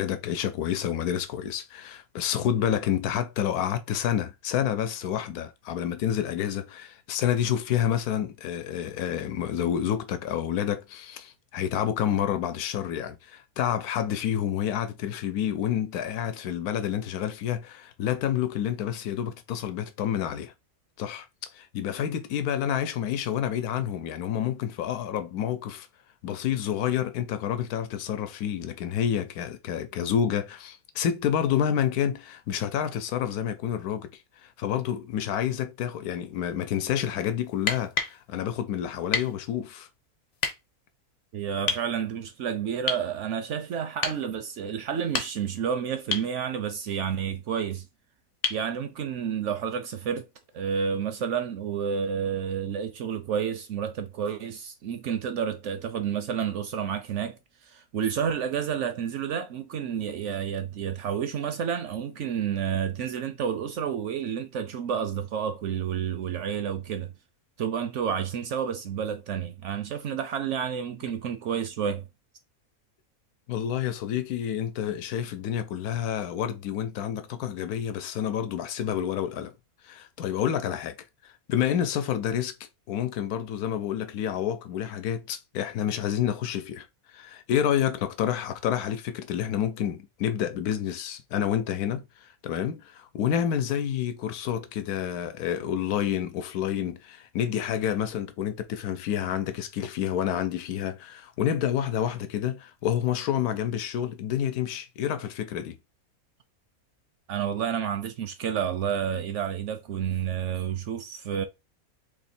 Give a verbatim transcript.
لك عيشة كويسة ومدارس كويسة. بس خد بالك انت حتى لو قعدت سنة سنة بس واحدة قبل ما تنزل اجازة، السنة دي شوف فيها مثلا آه، آه، آه، زو- زوجتك او اولادك هيتعبوا كام مرة بعد الشر يعني. تعب حد فيهم وهي قاعدة تلف بيه وانت قاعد في البلد اللي انت شغال فيها، لا تملك اللي انت بس يا دوبك تتصل بيها تطمن عليها. صح. يبقى فايدة ايه بقى اللي انا عايشهم عيشة وانا بعيد عنهم؟ يعني هم ممكن في اقرب موقف بسيط صغير انت كراجل تعرف تتصرف فيه، لكن هي ك... ك... كزوجة ست برضو مهما كان مش هتعرف تتصرف زي ما يكون الراجل. فبرضو مش عايزك تاخد يعني ما, ما تنساش الحاجات دي كلها. انا باخد من اللي حواليا وبشوف. هي فعلا دي مشكلة كبيرة. أنا شايف لها حل، بس الحل مش مش اللي هو مية في المية يعني، بس يعني كويس. يعني ممكن لو حضرتك سافرت آه، مثلا ولقيت شغل كويس مرتب كويس، ممكن تقدر ت- تاخد مثلا الأسرة معاك هناك. والشهر الأجازة اللي هتنزله ده ممكن ي- ي- ي- يتحوشوا مثلا، أو ممكن آه، تنزل أنت والأسرة، وإيه اللي أنت تشوف بقى أصدقائك وال- وال- والعيلة وكده، تبقى أنتوا عايشين سوا بس في بلد تانية. أنا شايف إن ده حل يعني ممكن يكون كويس شوية. والله يا صديقي انت شايف الدنيا كلها وردي وانت عندك طاقة ايجابية، بس انا برضو بحسبها بالورقة والقلم. طيب اقول لك على حاجة. بما ان السفر ده ريسك وممكن برضو زي ما بقول لك ليه عواقب وليه حاجات احنا مش عايزين نخش فيها، ايه رأيك نقترح اقترح عليك فكرة اللي احنا ممكن نبدأ ببزنس انا وانت هنا. تمام. ونعمل زي كورسات كده، آه، اونلاين اوفلاين. ندي حاجة مثلا تكون انت بتفهم فيها عندك سكيل فيها وانا عندي فيها، ونبدأ واحدة واحدة كده وهو مشروع مع جنب الشغل الدنيا تمشي. ايه رأيك في الفكرة دي؟ أنا والله أنا ما عنديش مشكلة، والله إيد على إيدك ون- ونشوف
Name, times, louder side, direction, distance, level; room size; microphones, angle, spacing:
voice 1, 0.0-20.5 21.0-21.3 21.5-25.9 26.2-34.1 34.4-39.9 73.5-79.5 79.8-81.0 81.5-82.5 82.9-86.9 87.1-105.8, left 9 dB, 85° left, 1.2 m, -29 dB
sound 1, 37.5-38.2 39.1-39.3 40.4-40.6 41.7-41.9 42.9-43.1 44.0-44.2 45.0-45.6 46.1-46.3 48.4-48.7 50.5-50.6, left 5 dB, 55° left, 1.1 m, -29 dB
voice 2, 41.3-47.9 48.5-50.3 50.5-67.1 67.6-72.1 107.3-111.5, right 8 dB, 65° right, 0.7 m, -30 dB
3.1 x 2.9 x 4.2 m
omnidirectional pair, 1.5 m